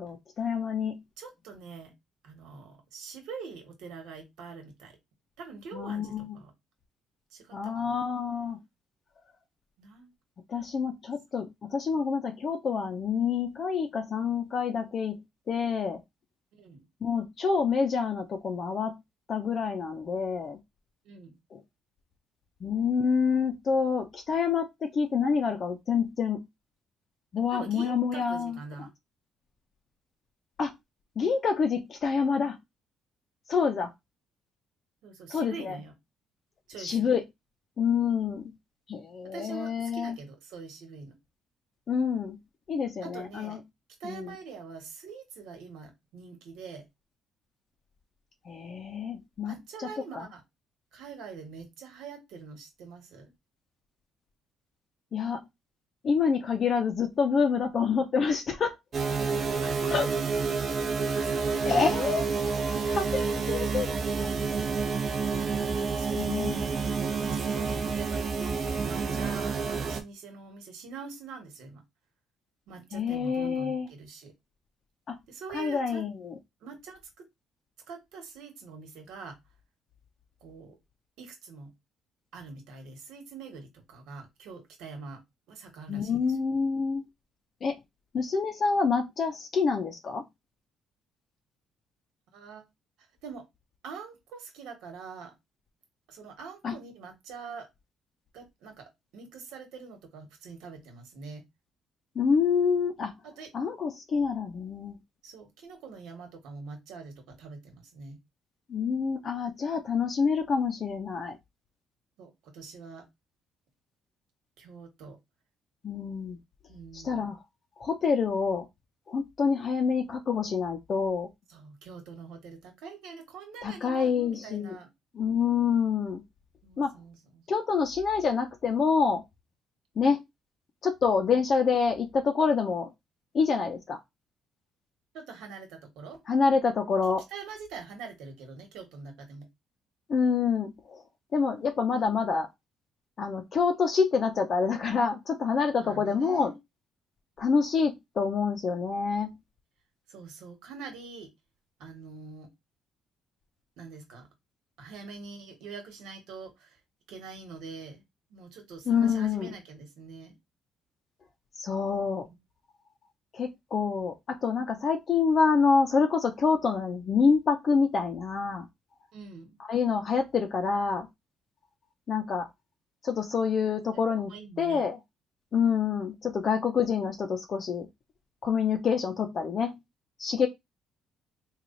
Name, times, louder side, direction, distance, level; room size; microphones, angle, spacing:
voice 1, 0.0-1.0 5.7-6.4 7.5-8.6 10.5-15.2 15.5-16.0 17.0-19.0 19.3-20.6 21.5-21.6 22.6-26.4 27.3-28.6 30.6-30.7 31.2-32.6 33.5-33.9 35.3-35.8 36.8-37.2 37.8-38.5 38.9-40.2 41.9-42.4 42.7-43.6 44.0-44.3 48.5-49.5 49.8-49.9 50.2-50.3 55.1-55.5 56.0-58.8 59.9-60.1 61.6-62.2 62.9-64.3 66.2-66.6 72.9-73.9 75.1-75.2 75.5-76.4 85.9-87.0 87.6-87.8 88.1-90.2 96.6-96.8 102.2-103.1 103.5-105.0 108.7-111.4 115.8-116.4 116.9-117.4 117.8-118.7 119.1-121.3 123.6-124.8 125.1-126.2 126.8-126.9 127.5-129.2 130.0-130.2 130.8-132.9 133.3-134.0 136.3-137.2 140.1-141.0 141.3-142.5 143.2-146.5 147.4-149.3 158.9-159.5 161.5-162.3 163.3-168.7 169.7-171.1 172.1-172.5 173.0-174.3 174.6-175.0 175.5-177.9 178.4-179.7 180.2-180.5, left 5 dB, 45° left, 0.5 m, -27 dB
voice 2, 1.2-1.9 2.2-4.9 5.4-6.5 7.3-7.9 9.8-10.1 11.3-11.4 16.5-16.8 21.0-21.4 27.5-28.9 35.0-35.9 36.7-37.1 39.3-41.2 43.0-43.6 44.0-46.8 49.4-50.4 50.9-53.3 59.4-60.3 61.2-62.1 65.5-66.4 67.2-71.8 72.7-74.3 75.3-76.0 76.6-77.2 77.9-79.4 80.4-80.8 81.2-81.7 82.3-85.2 85.5-86.4 92.3-92.6 93.2-93.4 93.8-95.3 96.1-97.7 98.3-101.4 103.2-103.5 105.2-108.2 112.2-113.0 114.6-115.2 116.7-117.3 121.5-124.9 126.6-127.4 135.1-136.2 137.3-139.4 141.9-142.1 145.8-146.6 150.1-151.3 151.8-152.5 153.8-154.3 154.8-156.8 157.1-158.0 158.3-160.4 162.2-162.4 169.1-169.6 174.3-174.8, right 5 dB, 85° right, 1.3 m, -44 dB
sound 1, 58.9-70.0, right 5 dB, 45° right, 0.7 m, -29 dB
3.1 x 2.3 x 3.8 m
cardioid pair, 100°, 0 cm